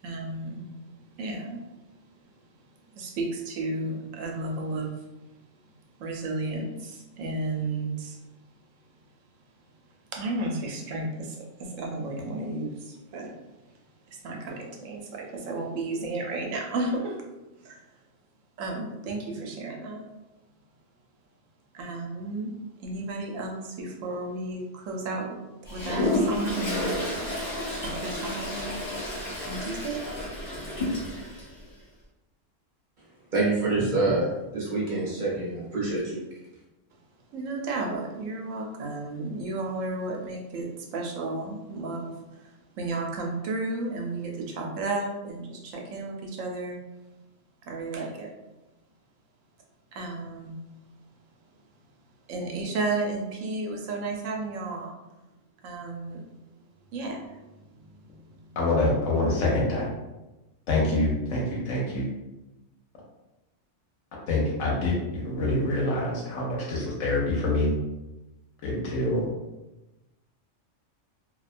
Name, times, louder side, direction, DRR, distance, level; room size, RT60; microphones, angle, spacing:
voice 1, 0.0-1.7 2.9-5.0 6.0-8.2 10.1-13.4 14.1-17.2 17.6-17.9 18.6-20.0 21.7-22.5 22.8-25.4 25.7-26.9 27.8-28.8 29.4-30.0 37.3-46.8 47.6-48.3 49.9-50.6 52.3-54.9 55.6-56.3 56.9-58.6, right 2 dB, 85° right, 1 dB, 0.9 m, -33 dB
Toilet flush, 25.7-31.5, left 1 dB, 50° left, 1.0 m, -30 dB
voice 2, 33.3-36.2, right 2 dB, 45° right, -6 dB, 0.8 m, -26 dB
voice 3, 58.6-59.9 60.7-62.1 64.3-67.7 68.6-69.3, left 2 dB, 85° left, -4 dB, 1.0 m, -26 dB
2.4 x 2.1 x 2.4 m, 1.0 s
omnidirectional pair, 1.3 m